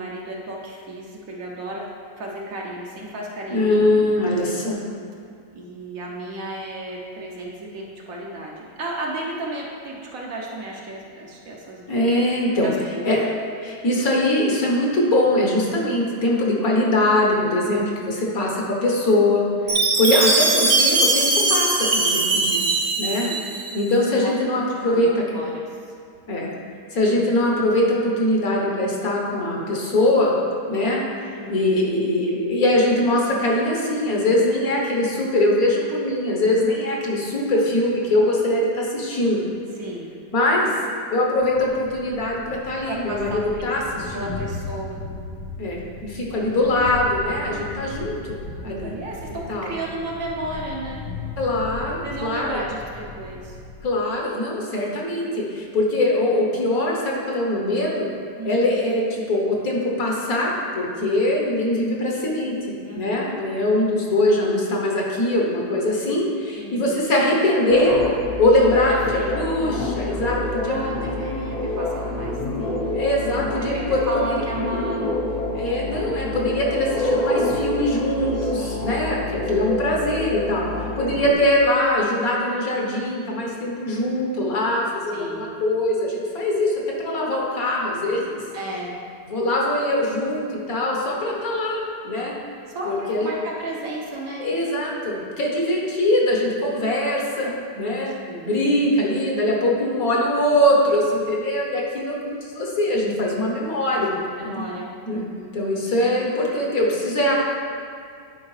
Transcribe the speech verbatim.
O marido é toque físico, ele adora fazer carinho, sempre faz carinho. Hum, olha só. E a minha é presentes e tempo de qualidade. A, a dele também é tempo de qualidade também, acho que é, acho que é essas duas. É, então, é, isso aí, isso é muito bom, é justamente tempo de qualidade, por exemplo, que você passa com a pessoa. Porque, até porque o tempo passa, né? Então, se a gente não aproveita... É, se a gente não aproveita a oportunidade para estar com a pessoa, né? E, e, e a gente mostra carinho assim, às vezes nem é aquele super, eu vejo por mim, às vezes nem é aquele super filme que eu gostaria de estar assistindo. Sim. Mas eu aproveito a oportunidade para estar ali, meu marido está assistindo a pessoa. É, e fico ali do lado, né? A gente tá junto. Ali. É, vocês estão tá. criando uma memória, né? Claro, claro. Claro, não, certamente, porque o, o pior, sabe qual é o meu medo? É, é tipo, o tempo passar, porque ninguém vive para semente, né? Eu, um dos dois já não está mais aqui, alguma coisa assim, e você se arrepender, ou lembrar, puxa, exato, podia ter passado mais tempo. Exato, podia poder, é, não, é, poderia ter assistido mais filmes juntos, né? Que é um prazer e tal. Poderia ter lá, ajudado no jardim, mais tempo junto lá, fazer alguma coisa. A gente faz isso até para lavar o carro às vezes. É. Vou lá, vou eu junto e tal, só para estar lá, né? Só para marcar presença, né? Exato, porque é divertido, a gente conversa, né? Brinca ali, daqui a pouco um olha o outro, assim, entendeu? E aquilo, como diz você, a gente faz uma memória. Memória. Então isso é importante, eu preciso é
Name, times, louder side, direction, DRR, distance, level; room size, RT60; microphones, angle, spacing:
voice 1, 0.0-1.9 2.2-3.8 4.2-4.3 5.5-12.1 12.6-13.2 17.7-17.9 20.0-20.3 23.0-23.4 24.2-24.4 24.9-25.9 31.4-31.8 39.7-40.1 42.9-43.4 44.1-45.1 46.3-46.5 47.9-48.0 48.6-51.0 52.0-53.6 58.4-58.7 62.8-63.3 66.6-67.0 68.5-69.3 70.6-73.0 73.6-75.3 78.3-79.1 79.6-79.9 81.0-81.3 85.1-85.5 88.5-89.0 92.7-94.6 98.3-98.5 103.9-105.5, right 2 dB, 60° right, -2 dB, 1.2 m, -34 dB
voice 2, 3.5-4.8 11.9-12.7 13.0-13.2 13.6-23.3 23.7-25.1 26.3-26.5 26.9-30.3 30.7-31.0 31.5-39.4 40.3-40.7 41.1-44.3 45.6-48.4 48.6-48.9 49.5-49.7 51.4-52.6 53.8-58.1 58.4-68.0 68.4-70.7 71.0-71.1 72.9-74.3 75.5-88.4 89.3-92.3 92.9-93.3 94.4-98.1 98.4-104.1 104.4-104.7 105.1-105.2 105.5-107.3, left 1 dB, 60° left, -2 dB, 1.5 m, -22 dB
Chime, 19.7-23.8, right 3 dB, 40° right, 0.7 m, -20 dB
Thunder, 41.4-54.0, left 3 dB, 85° left, 1.6 m, -37 dB
sound 1, 67.7-81.3, left 2 dB, 35° left, 0.6 m, -27 dB
10.5 x 4.8 x 3.2 m, 2.3 s
omnidirectional pair, 1.8 m